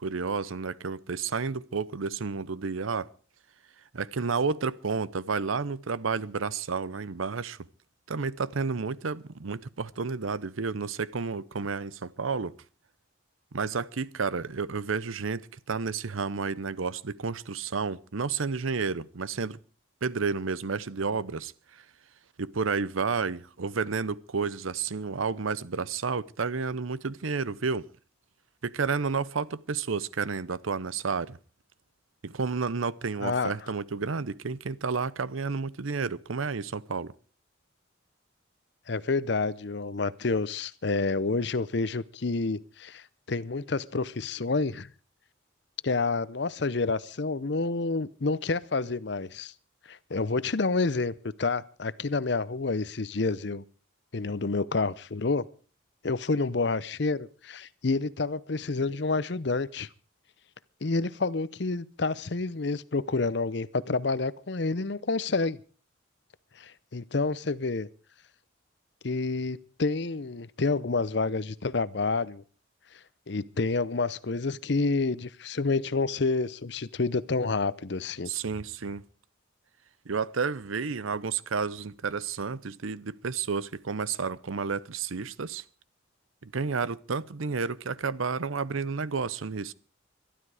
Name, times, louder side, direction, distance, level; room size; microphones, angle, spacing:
voice 1, 0.0-3.1 3.9-7.6 8.1-12.6 13.5-19.6 20.0-21.5 22.4-27.8 28.6-31.4 32.2-37.1 78.3-79.0 80.1-85.6 86.4-89.7, right 5 dB, 90° right, 0.7 m, -31 dB
voice 2, 33.2-33.5 38.9-44.9 45.8-49.5 49.9-53.6 54.1-55.4 56.0-59.9 60.8-65.6 66.6-67.9 69.0-72.4 73.3-78.3, left 3 dB, 60° left, 0.7 m, -29 dB
22.0 x 12.0 x 4.9 m
head